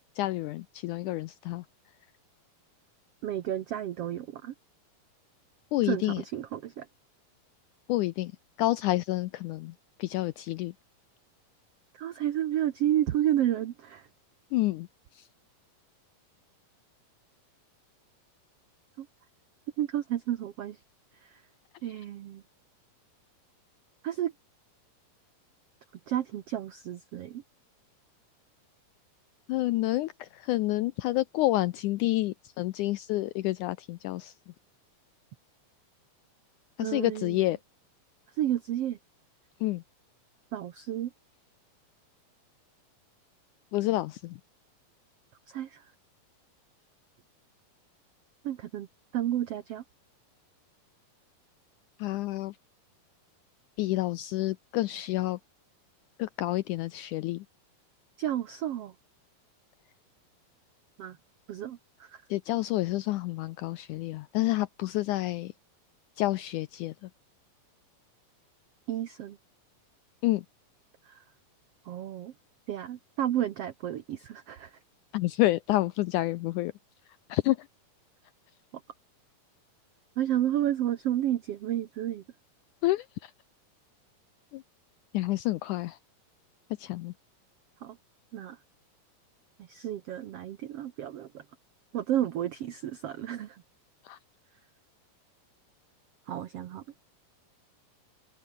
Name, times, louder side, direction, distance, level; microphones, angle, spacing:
voice 1, 0.1-1.6 5.7-6.2 7.9-8.3 8.6-9.7 10.0-10.7 14.5-14.9 15.1-15.3 29.5-34.3 36.8-37.6 39.6-39.8 43.7-44.4 52.0-52.6 53.8-55.4 56.2-57.4 62.3-65.5 66.2-67.1 70.2-70.4 75.1-76.7 77.3-77.7 82.8-83.3 84.5-84.6 85.1-86.0 86.8-87.1 94.0-94.2, left 17 dB, 85° left, 1.8 m, -29 dB
voice 2, 3.2-4.5 5.9-6.9 11.9-14.1 19.0-19.1 19.8-20.8 21.2-21.4 21.8-22.4 24.0-24.3 26.1-27.4 36.8-37.4 38.4-39.0 40.5-41.1 45.5-45.8 48.4-48.9 49.1-49.8 58.2-58.9 61.0-61.2 61.5-62.2 68.9-69.4 71.1-71.2 71.8-72.3 72.7-74.8 80.2-82.2 87.8-88.0 88.3-88.6 89.6-91.4 91.9-93.6 96.3-96.8, right 12 dB, 90° right, 1.3 m, -31 dB
omnidirectional pair, 4.2 m